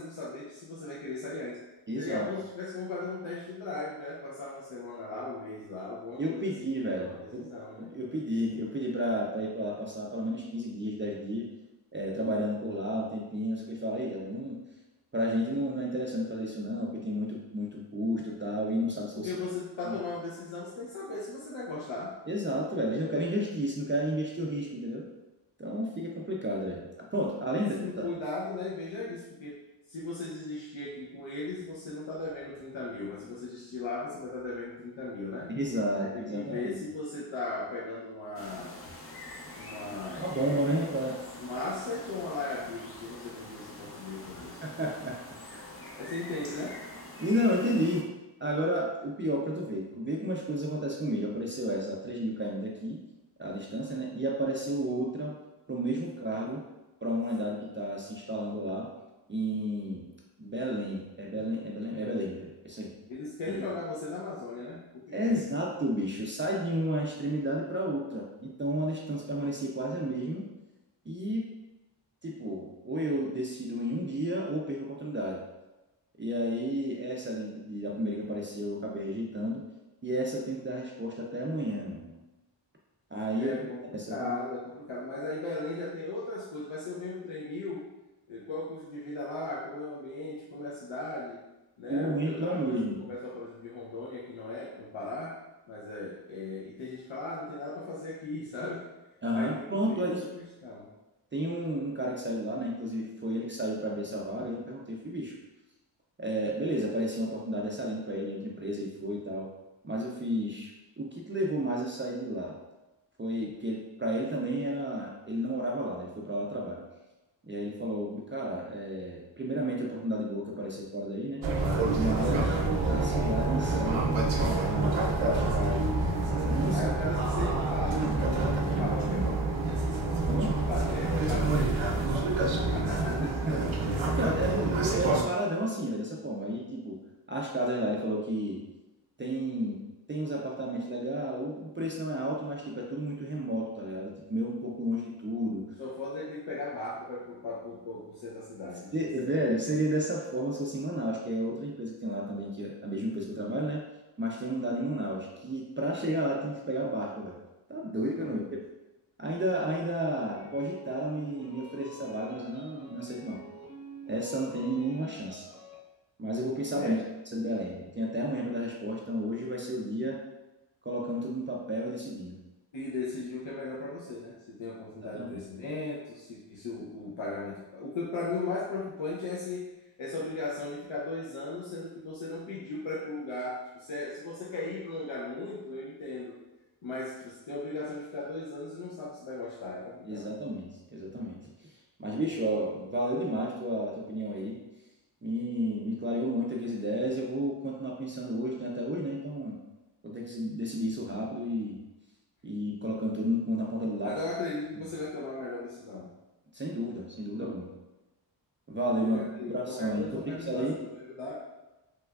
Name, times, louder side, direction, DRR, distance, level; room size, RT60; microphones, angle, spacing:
voice 1, 0.0-1.6 2.0-6.5 7.0-7.9 19.2-22.2 27.5-29.6 29.9-35.5 36.0-38.8 39.5-40.8 41.4-44.6 46.0-46.9 63.1-65.4 83.4-87.9 88.3-91.4 91.8-95.4 95.7-98.9 99.3-100.9 126.7-129.5 130.1-130.2 130.7-133.3 145.8-149.7 158.2-158.6 166.8-167.0 172.7-179.7 180.0-186.4 186.8-190.3 204.0-206.1 209.0-211.3, left 3 dB, 80° left, -6 dB, 0.7 m, -37 dB
voice 2, 1.9-2.3 6.2-7.5 7.8-11.5 11.9-14.6 15.1-19.3 19.8-20.0 22.3-25.0 25.6-28.1 35.5-36.8 40.2-41.2 44.6-45.2 47.2-48.1 48.4-53.0 53.4-55.3 55.7-56.6 57.0-58.9 59.3-60.1 60.4-62.9 63.5-63.6 65.1-70.4 71.1-71.5 72.2-75.4 76.2-79.6 80.0-82.2 83.1-83.5 83.9-84.3 91.9-93.0 99.2-100.2 101.3-105.4 106.2-109.5 109.8-112.5 113.2-116.8 117.5-121.4 121.9-122.6 122.9-125.9 126.4-126.9 130.1-130.5 133.2-133.6 134.0-137.0 137.3-138.6 139.2-139.8 140.1-145.7 148.9-153.8 154.2-157.4 157.7-158.4 159.2-163.4 164.1-165.5 166.2-167.0 167.3-170.2 170.8-172.4 175.0-175.3 190.1-191.4 192.0-194.6 195.2-199.6 200.0-201.8 202.4-204.1 206.5-207.7 208.7-210.8, equal, 25° right, -2 dB, 0.4 m, -32 dB
sound 1, 38.3-48.0, left 1 dB, 30° left, 0.5 m, -45 dB
sound 2, 121.4-135.2, right 2 dB, 85° right, 0.6 m, -28 dB
sound 3, 160.3-165.8, right 1 dB, 10° left, 1.0 m, -48 dB
3.2 x 2.9 x 2.3 m, 1.0 s
wide cardioid pair, 85°, 46 cm